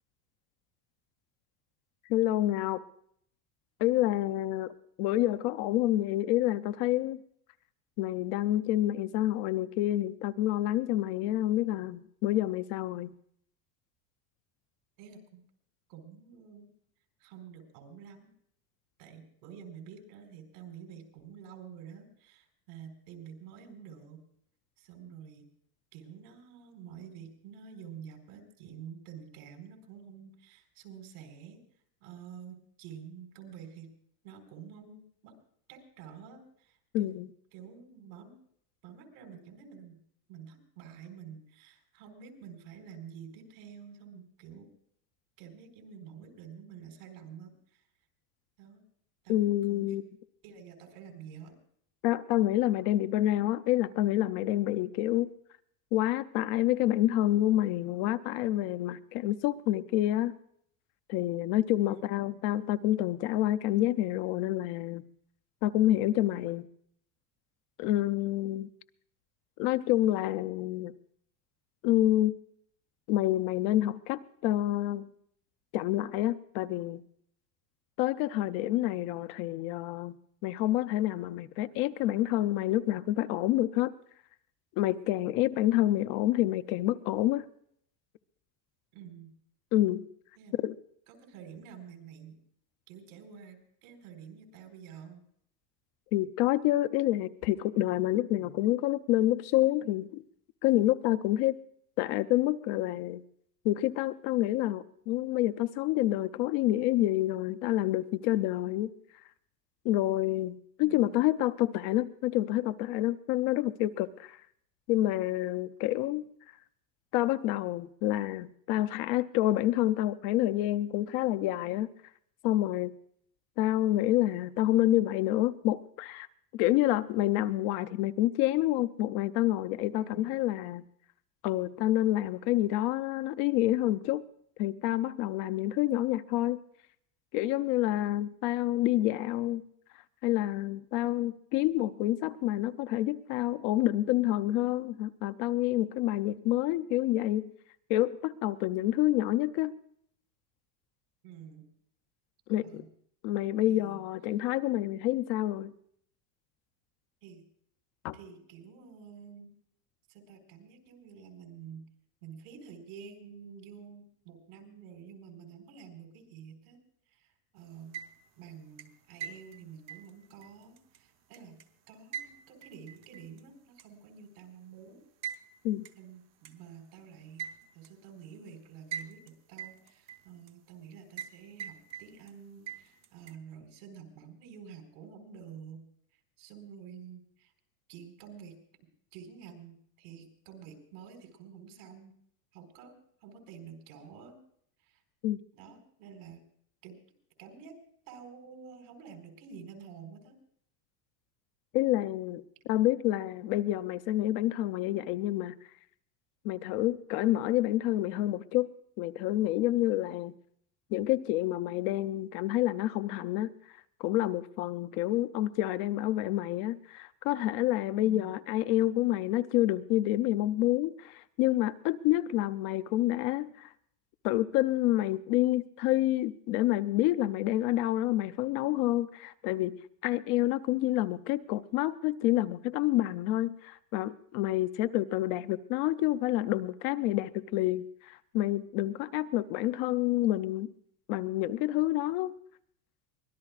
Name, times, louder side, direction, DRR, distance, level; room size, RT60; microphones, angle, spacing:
voice 1, 2.1-2.8 3.8-7.2 8.0-13.1 36.9-37.3 49.3-50.0 52.0-55.3 55.9-60.4 61.1-65.0 65.6-66.7 67.8-68.7 69.6-70.9 71.8-72.3 73.1-75.1 75.7-77.0 78.0-80.2 80.4-83.9 84.8-87.5 89.7-90.1 90.6-90.7 96.1-100.2 100.6-101.6 102.0-103.2 103.6-108.9 109.8-114.4 114.9-116.2 117.1-121.9 122.4-122.9 123.6-126.3 126.6-130.8 131.4-134.2 134.6-136.6 137.3-139.6 140.2-147.5 147.9-149.7 152.5-152.8 153.2-155.7 158.0-158.1 175.6-175.9 195.2-195.4 201.7-202.4 202.7-205.5 206.4-208.7 209.0-210.3 210.9-213.5 214.0-223.7 224.2-229.7 230.0-240.7 241.1-242.3, left 15 dB, 45° left, 11 dB, 0.6 m, -28 dB
voice 2, 15.0-15.4 15.9-16.7 17.2-18.3 19.0-24.2 24.8-25.5 25.9-31.6 32.0-33.9 34.2-35.3 35.7-37.1 37.5-38.4 38.8-40.0 40.3-44.7 45.4-47.9 48.6-48.8 49.2-49.4 49.7-50.0 50.4-51.5 61.9-62.3 88.9-89.3 90.4-90.5 91.1-92.4 92.9-95.2 110.8-111.3 130.0-130.3 151.2-151.7 152.6-152.9 153.7-154.0 157.2-157.4 158.1-159.5 160.1-161.8 162.2-166.8 167.1-168.0 168.4-171.6 171.9-175.0 176.0-177.5 177.7-185.8 186.1-187.5 187.9-188.5 189.1-192.1 192.5-194.4 194.8-195.0 195.5-196.4 196.8-197.0 197.4-197.7 198.1-200.4 218.0-218.3, right 7 dB, 70° right, 4 dB, 4.6 m, -49 dB
sound 1, 167.7-168.4 168.8-171.6 172.1-173.4 173.8-173.9 175.2-175.4 175.8-175.9 176.4-176.5 177.4-177.9 178.9-179.3 179.6-180.5 181.2-181.3 181.6-182.3 182.7-183.3, right 8 dB, 35° right, 1.0 m, -41 dB
24.0 x 18.0 x 2.4 m, 0.66 s
cardioid pair, 160°, 47 cm